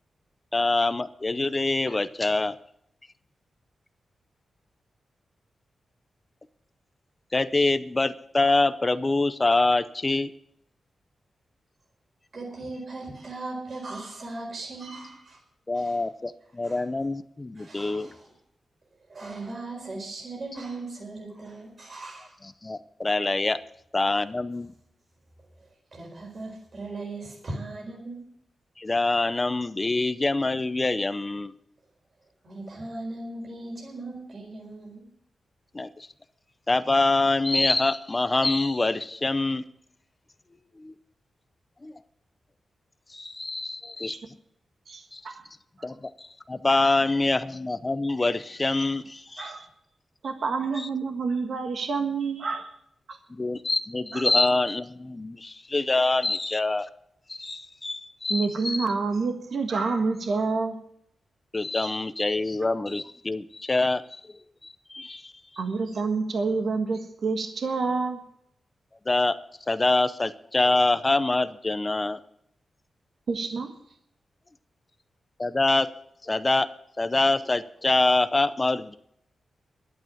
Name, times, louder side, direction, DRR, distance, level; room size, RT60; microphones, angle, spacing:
voice 1, 0.5-2.6 7.3-10.3 15.7-18.1 22.4-23.6 23.9-24.7 28.8-31.5 35.7-35.9 36.7-39.6 40.8-41.0 41.8-41.9 43.1-44.1 45.1-45.2 45.8-49.5 50.8-50.9 53.3-56.9 57.3-58.9 61.5-65.3 69.1-69.4 69.7-72.2 75.4-75.9 76.2-76.7 77.0-78.9, left 2 dB, 20° left, 11 dB, 0.6 m, -25 dB
voice 2, 12.3-15.4 15.7-16.0 16.6-16.8 17.6-18.3 19.1-22.3 25.9-28.2 32.4-35.1, right 2 dB, 45° right, -1 dB, 4.5 m, -38 dB
voice 3, 44.9-45.4 46.8-46.9 49.4-49.7 50.2-52.7 53.1-53.2 54.1-54.3 58.3-60.7 61.7-61.9 65.6-68.2 73.3-73.7, right 4 dB, 65° right, 4 dB, 1.5 m, -28 dB
11.5 x 8.6 x 9.1 m, 0.70 s
wide cardioid pair, 130°, 0 cm